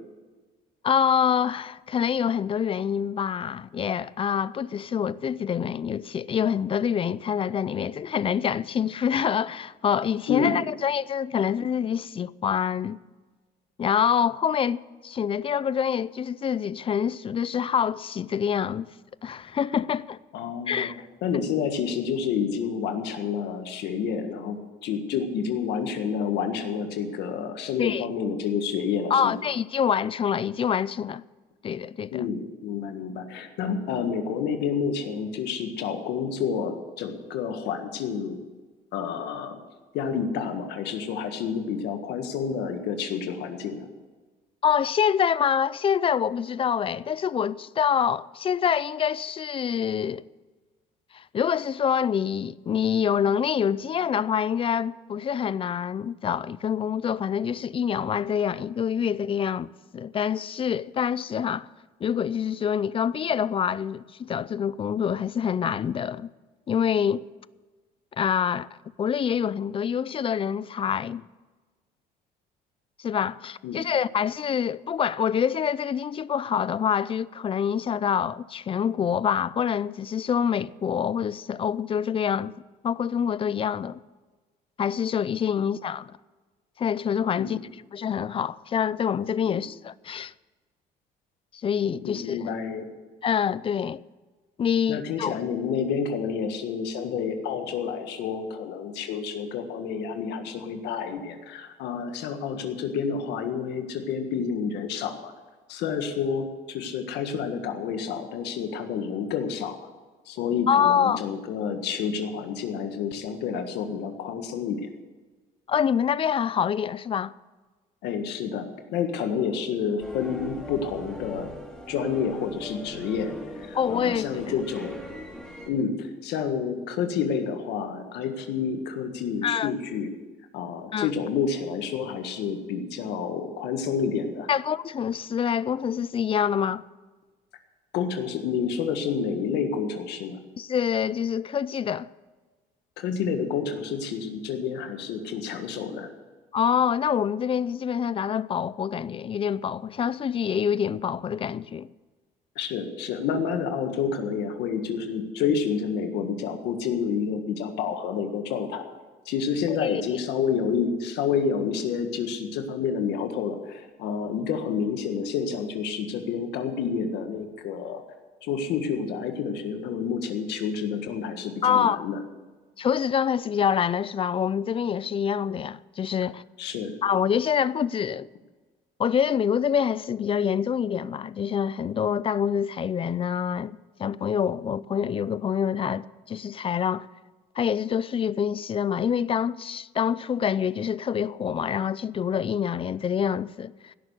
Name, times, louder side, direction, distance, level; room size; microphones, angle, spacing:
voice 1, 0.8-13.0 13.8-18.9 19.2-20.2 20.7-21.0 27.8-28.0 29.1-31.2 31.6-32.3 44.6-50.2 51.1-59.7 59.9-61.7 62.0-66.3 66.7-67.2 68.2-68.7 69.0-71.2 73.0-82.5 82.8-84.0 84.8-86.1 86.8-90.3 91.6-92.5 93.2-94.0 94.6-95.4 110.7-111.3 115.7-117.3 123.7-124.4 129.4-129.7 130.9-131.1 134.5-136.8 140.6-142.1 146.5-151.9 159.7-160.2 171.6-172.1 172.8-176.4 177.0-178.3 179.0-183.7 184.0-187.1 187.6-193.9, left 8 dB, 30° left, 0.4 m, -26 dB
voice 2, 10.3-10.6 20.3-20.9 21.2-29.4 32.1-38.4 38.9-39.6 39.9-43.9 73.6-73.8 87.4-87.6 89.5-89.6 92.0-92.9 94.9-105.3 105.7-109.8 110.3-114.8 118.0-121.5 121.9-125.0 125.7-130.1 130.5-134.5 137.9-140.4 143.0-146.1 152.5-158.9 159.2-168.0 168.4-172.2 176.6-177.0, left 6 dB, 85° left, 1.6 m, -29 dB
sound 1, 120.0-125.7, left 1 dB, 5° left, 2.4 m, -40 dB
17.0 x 6.5 x 9.5 m
cardioid pair, 110°, 17 cm